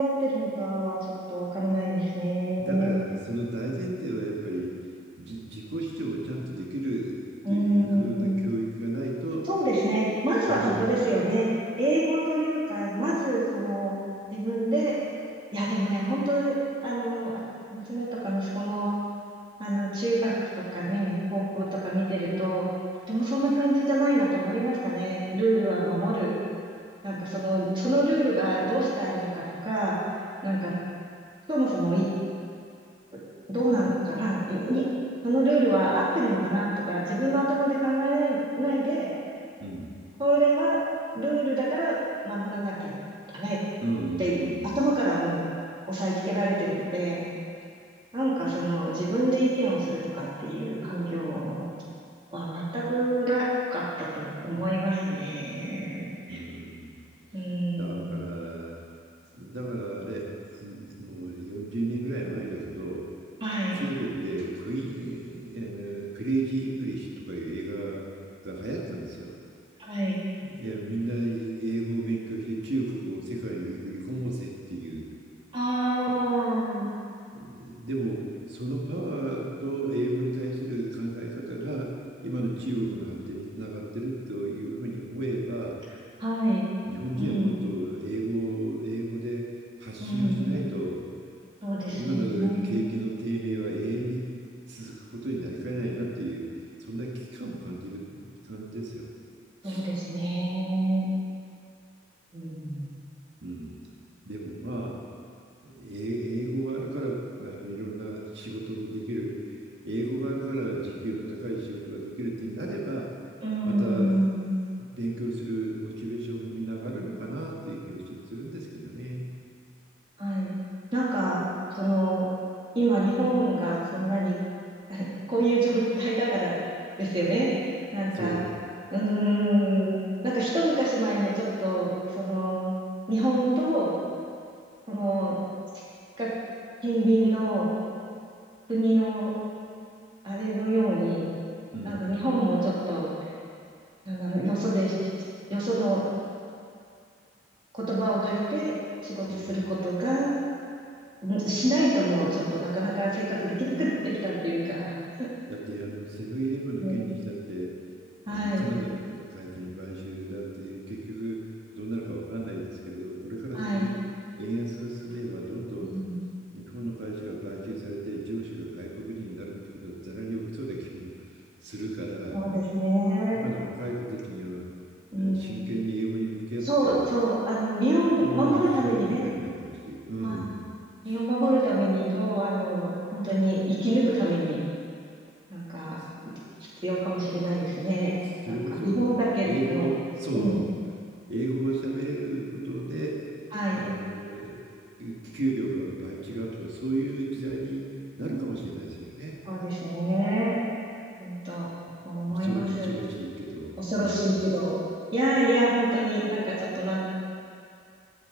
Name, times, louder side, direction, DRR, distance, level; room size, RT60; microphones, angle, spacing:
voice 1, 0.0-2.9 7.5-8.4 9.5-11.5 11.8-13.9 14.3-14.9 15.5-16.5 16.8-17.3 17.7-18.9 19.6-22.7 23.1-26.3 27.0-29.9 30.4-30.7 31.5-32.1 33.5-34.8 35.2-39.1 40.2-40.8 41.1-42.0 42.2-42.9 43.3-43.6 44.2-44.3 44.8-45.4 45.9-47.3 48.1-51.6 52.3-56.4 57.3-58.1 63.4-63.8 69.8-70.2 75.5-76.9 86.2-86.7 87.2-87.5 90.0-90.5 91.6-92.9 99.6-101.1 102.3-103.0 113.4-114.5 120.2-120.6 120.9-121.4 121.7-122.3 122.7-124.3 124.9-126.6 127.0-128.4 128.9-130.0 130.2-132.7 133.1-134.0 134.9-135.3 136.2-136.3 136.8-137.7 138.7-139.3 140.2-141.3 141.8-143.1 144.1-144.9 145.5-146.0 147.7-148.7 149.0-150.3 151.2-155.3 156.8-157.1 158.3-158.7 163.5-163.9 165.9-166.2 172.3-173.4 175.1-175.5 176.6-179.3 180.2-180.6 181.0-184.6 185.5-186.0 186.8-188.2 188.5-189.9 190.3-190.6 193.5-193.8 199.4-200.6 201.2-201.7 202.0-202.9 203.8-204.8 205.1-207.0, right 1 dB, 25° right, -7 dB, 2.5 m, -26 dB
voice 2, 2.6-4.8 5.2-7.2 7.5-9.5 10.5-10.8 39.6-39.9 43.8-44.8 56.3-57.0 57.4-57.5 57.8-58.8 59.3-63.1 63.7-68.0 68.4-69.3 70.4-75.1 77.3-82.0 82.2-85.8 86.9-89.5 89.8-91.0 91.9-94.4 94.7-96.5 96.8-98.2 98.5-99.1 99.6-99.9 103.4-103.9 104.3-105.0 105.6-109.4 109.8-113.1 113.6-114.2 115.0-119.4 128.2-128.5 141.7-142.0 149.3-149.5 155.5-157.8 158.3-161.5 161.7-163.9 164.4-166.0 166.5-171.1 171.6-172.4 173.3-174.7 175.2-177.1 178.1-180.6 181.1-181.2 188.5-189.0 189.4-190.6 191.3-193.2 193.7-194.6 195.0-197.8 198.2-199.4 202.3-204.4, right 2 dB, 70° right, -2 dB, 1.7 m, -33 dB
16.5 x 8.9 x 3.9 m, 2.3 s
head